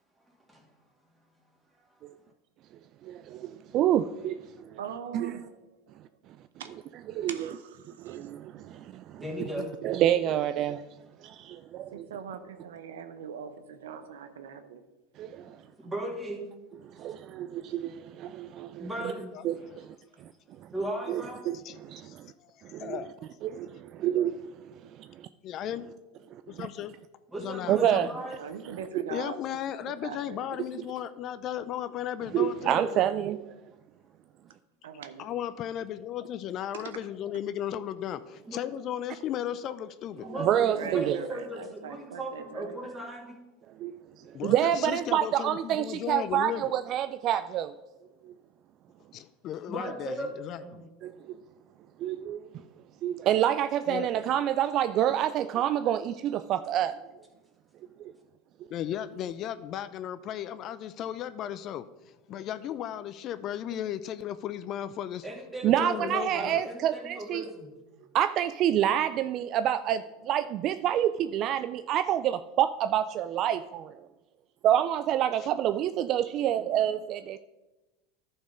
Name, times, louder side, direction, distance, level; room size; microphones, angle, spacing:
voice 1, 3.0-4.8 5.1-5.4 7.1-7.3 8.0-9.2 9.8-10.8 11.2-12.1 15.2-15.6 16.9-18.9 19.4-20.0 20.6-20.7 21.1-22.3 22.6-23.0 23.4-24.6 24.9-25.3 26.3-26.7 27.7-28.1 30.6-30.7 32.3-33.5 40.2-41.2 43.8-47.7 48.2-48.3 51.0-51.4 52.0-52.4 53.0-57.0 65.6-67.4 68.1-74.1 74.6-77.4, right 11 dB, 50° right, 0.3 m, -28 dB
voice 2, 4.8-5.6 5.9-6.0 6.6-6.7 7.3-8.3 8.6-8.8 11.9-14.8 28.4-29.4 29.9-30.5 34.8-35.3 36.7-37.0 40.3-42.9, right 7 dB, 85° right, 0.7 m, -42 dB
voice 3, 9.2-9.7 15.8-16.5 17.0-17.1 18.8-19.4 20.1-20.2 20.7-21.5 27.3-28.4 32.7-33.0 38.5-38.6 40.2-43.4 49.7-50.3 50.6-50.9 65.2-67.7, right 1 dB, 10° right, 2.4 m, -37 dB
voice 4, 21.6-22.2 22.4-23.1 25.4-25.9 26.5-27.0 27.4-28.2 29.1-32.8 35.2-40.3 44.3-46.7 49.1-50.9 53.9-54.1 58.7-61.9 62.3-65.2 65.7-66.6, left 10 dB, 45° left, 0.4 m, -35 dB
11.0 x 4.5 x 5.1 m
hypercardioid pair, 95°, 0 cm